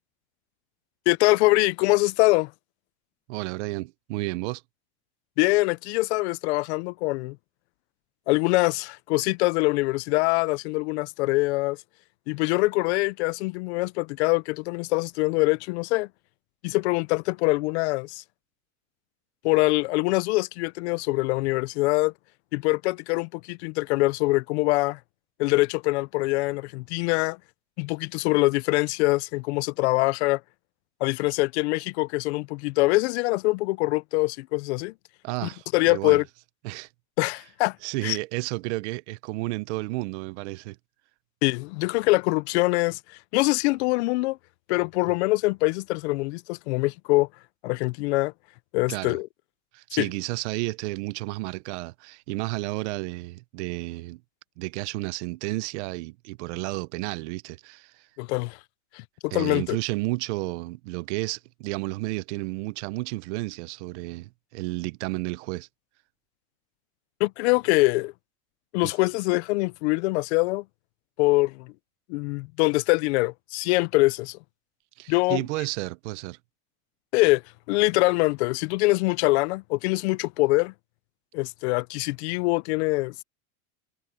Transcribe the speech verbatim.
¿Qué tal, Fabri? ¿Cómo has estado? Hola Brian, muy bien, ¿vos? Bien, aquí ya sabes, trabajando con algunas cositas de la universidad, haciendo algunas tareas. Y pues yo recordé que hace un tiempo me habías platicado que tú también estabas estudiando Derecho y no sé, quise preguntarte por algunas, por al- algunas dudas que yo he tenido sobre la universidad y poder platicar un poquito, intercambiar sobre cómo va el derecho penal por allá en Argentina, un poquito sobre las diferencias en cómo se trabaja, a diferencia de aquí en México, que son un poquito, a veces llegan a ser un poco corruptos y cosas así. Me Ah, gustaría eh, bueno, poder, sí, eso creo que es común en todo el mundo, me parece. sí, yo creo que la corrupción es, no sé si en todo el mundo, pero por lo menos en países tercermundistas como México, Argentina, este, Claro, sí, sí, quizás ahí esté mucho más marcada y más a la hora de, de- de que haya una sentencia y, y por el lado penal, ¿viste? total, Eh, totalmente. influye mucho lo que es, digamos, los medios tienen mucha, mucha influencia sobre el dictamen del juez. Yo creo que los jueces se dejan influir demasiado por mm, donde está el dinero. Siempre es eso. Y Yo, puede ser, puede ser. eh, literalmente, si tú tienes mucha lana o tienes mucho poder, este, adquisitivo, tienes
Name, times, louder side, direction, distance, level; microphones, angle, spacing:
voice 1, 1.1-2.5 5.4-7.4 8.3-11.8 12.3-16.1 16.6-18.2 19.4-22.1 22.5-25.0 25.4-27.4 27.8-30.4 31.0-34.9 35.4-36.2 37.2-37.8 38.0-38.2 41.4-43.0 43.3-44.4 44.7-47.3 47.6-48.3 48.7-49.3 50.0-50.1 58.2-58.6 58.9-59.8 67.2-68.1 68.7-70.6 71.2-71.7 72.1-74.4 75.1-75.4 77.1-77.4 77.7-80.7 81.3-83.1, left 23 dB, 55° left, 0.5 m, -24 dB
voice 2, 3.3-4.6 35.2-36.2 36.6-36.9 37.8-40.8 48.9-49.2 49.7-54.2 54.6-58.1 59.3-65.7 68.8-68.9 75.0-76.4, right 21 dB, 55° right, 0.8 m, -32 dB
supercardioid pair, 175°, 41 cm